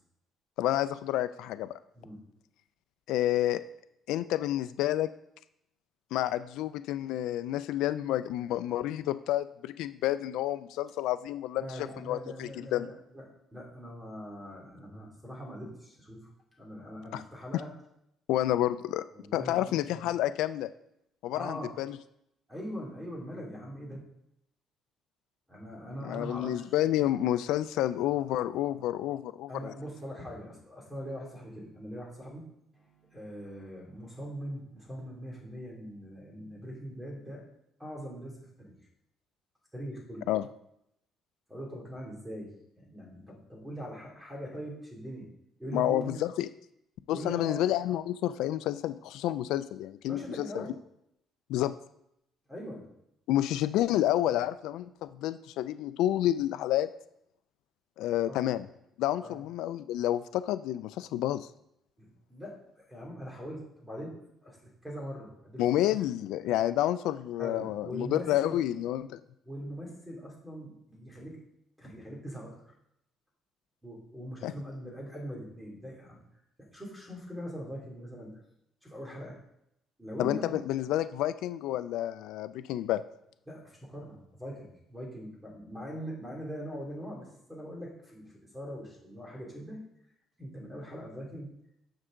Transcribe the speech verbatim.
طب انا عايز اخد رايك في حاجه بقى. مم. إيه انت بالنسبه لك مع اكذوبه ان الناس اللي هي الم- م- المريضه بتاعت بريكنج باد ان هو مسلسل عظيم، ولا لا انت شايف لا ان هو لا لا تافه لا جدا؟ لا لا لا انا ما انا الصراحه ما قدرتش اشوفه. انا انا انا في حلقه وانا برضو لا. والله تعرف ان في العظيم. حلقه كامله عباره عن اه دبان. ايوه ايوه الملل يا عم، ايه ده؟ انا انا انا انا ما اعرفش. بالنسبه لي مسلسل اوفر اوفر اوفر اوفر انا ريتد. بص لك حاجه، اصل اصل انا ليا واحد صاحبي كده، انا ليا واحد صاحبي آه مصمم مصمم مية في المية ان ان بريكنج باد ده اعظم مسلسل في التاريخ، في التاريخ كله. اه فقلت له طب اقنعني ازاي؟ يعني طب طب قول لي على ح- حاجه طيب تشدني. يقول ما لي هو يقول لي بالظبط. يقول بص لي انا بالنسبه اه. لي اهم عنصر في اي مسلسل، خصوصا مسلسل، يعني كلمه باشا مسلسل دي. تقنعني. بالظبط. ايوه ومش يشدني من الاول، عارف، لو انت فضلت شديدني طول الحلقات. آه اه تمام. ده عنصر اه. مهم قوي، لو افتقد المسلسل باظ. لا يا عم انا حاولت، وبعدين اصل كذا مره ما قدرتش اوصل. ممل، يعني ده عنصر ايوه آه، مضر والممثل، قوي ان هو انت. والممثل اصلا يخليك يخليك تزهق اكتر، و- وهم شايفينهم اجمد أج- اجمد اتنين. لا يا عم، يعني شوف شوف كده مثلا فايكنج مثلا، شوف اول حلقه. لو طب انت انت بن- بالنسبه لك فايكنج ولا بريكنج باد؟ لا مفيش مقارنه. فايكنج فايكنج مع ان مع ان ده نوع وده نوع، بس انا بقول لك في, ال- في الاثاره والش- وان هو حاجه تشدك. انت من اول حلقه فايكنج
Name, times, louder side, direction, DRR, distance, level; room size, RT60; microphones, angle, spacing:
voice 1, 0.6-1.8 3.1-3.6 4.1-5.1 6.1-11.6 12.0-12.9 17.1-17.2 18.3-19.0 19.3-20.7 21.2-22.0 26.0-29.7 40.3-40.4 45.7-46.5 47.1-50.6 51.5-51.7 53.3-56.9 58.0-58.7 59.0-61.5 65.6-69.2 74.4-74.5 80.2-83.0, left 13 dB, 85° left, 13 dB, 0.4 m, -29 dB
voice 2, 11.6-13.2 13.5-16.3 16.6-17.7 19.1-20.0 21.3-21.7 22.5-24.0 25.5-26.7 29.5-32.4 32.7-37.4 37.8-38.7 39.7-40.3 41.5-45.3 45.6-46.1 47.1-47.6 50.1-50.7 52.5-52.9 58.3-58.4 59.2-59.4 62.0-64.2 64.4-65.8 67.4-68.6 69.4-71.4 71.8-72.7 73.8-76.2 76.6-78.3 78.8-79.4 80.0-80.6 83.5-89.8 90.4-91.5, equal, 5° right, -2 dB, 2.6 m, -42 dB
11.0 x 6.3 x 3.8 m, 0.77 s
cardioid pair, 165°, 0 cm